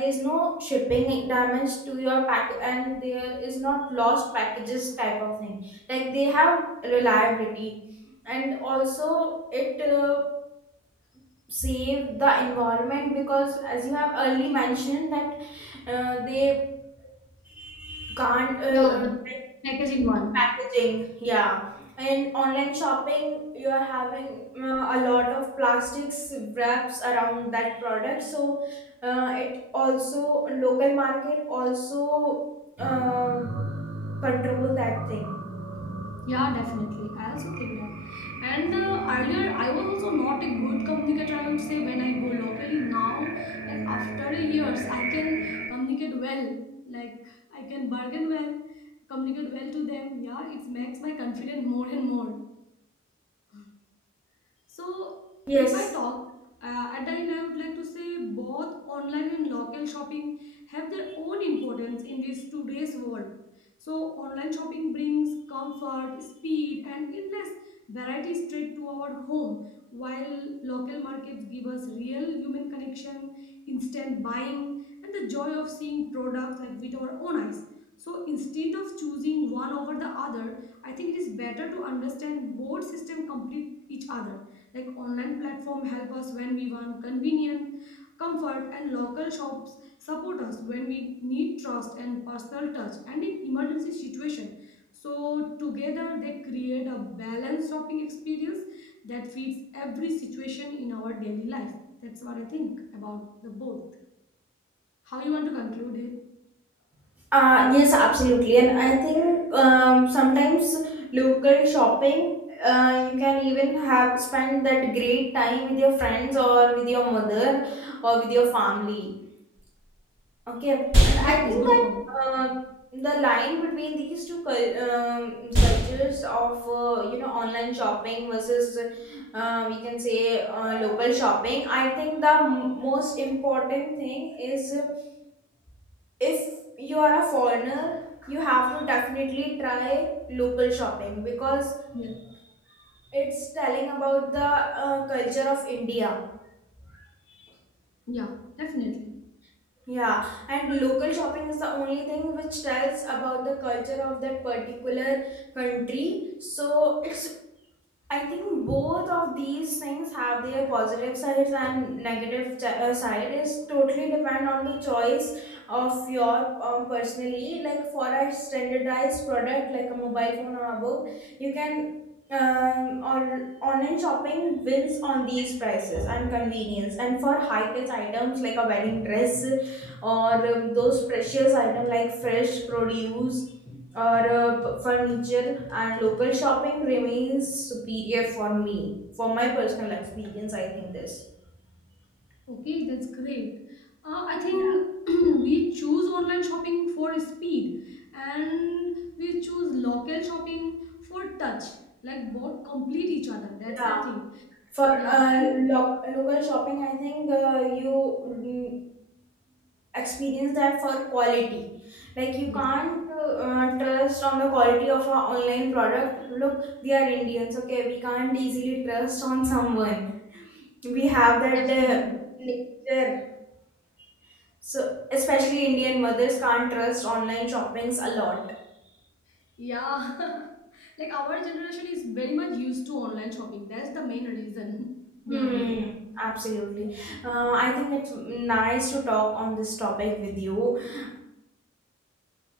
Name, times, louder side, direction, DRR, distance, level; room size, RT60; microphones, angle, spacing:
voice 1, 0.0-7.7 8.3-10.2 11.5-16.6 17.5-19.3 20.3-20.5 20.7-32.3 32.8-33.5 34.2-35.3 55.5-55.7 107.3-119.1 120.5-120.8 121.0-121.8 122.1-122.5 122.9-134.9 136.2-136.4 136.8-138.0 138.2-141.7 143.1-146.2 149.9-156.1 156.4-157.3 158.1-171.8 172.3-183.4 183.9-188.9 189.2-191.2 194.5-194.6 203.8-204.0 204.7-208.7 209.9-220.0 220.3-222.0 222.4-222.5 222.9-223.2 224.7-228.4 235.3-241.2, right 1 dB, 10° right, -4 dB, 0.4 m, -25 dB
voice 2, 18.7-19.1 19.6-20.4 36.3-46.6 46.9-48.6 49.1-52.4 53.5-53.7 54.7-55.1 55.6-56.2 56.6-63.3 63.9-67.5 67.9-69.6 69.9-73.3 73.7-74.7 75.0-77.6 78.1-80.6 80.8-83.6 83.9-84.4 84.7-89.6 90.1-94.5 95.0-101.7 102.0-103.8 105.1-106.1 121.2-122.0 141.9-142.1 147.3-147.5 148.1-148.3 148.6-149.1 150.7-150.8 162.3-162.4 192.5-193.5 193.8-200.8 201.1-201.8 202.0-204.2 205.0-205.5 212.5-212.6 221.5-222.1 229.6-234.9 235.3-235.8 236.8-237.1, left 3 dB, 80° left, 2 dB, 0.4 m, -31 dB
sound 1, 32.8-45.7, right 2 dB, 85° right, 0.4 m, -35 dB
sound 2, 119.6-129.2, equal, 60° right, 0.9 m, -27 dB
sound 3, 178.9-186.4, left 1 dB, 35° left, 0.6 m, -46 dB
2.3 x 2.1 x 2.6 m, 0.84 s
head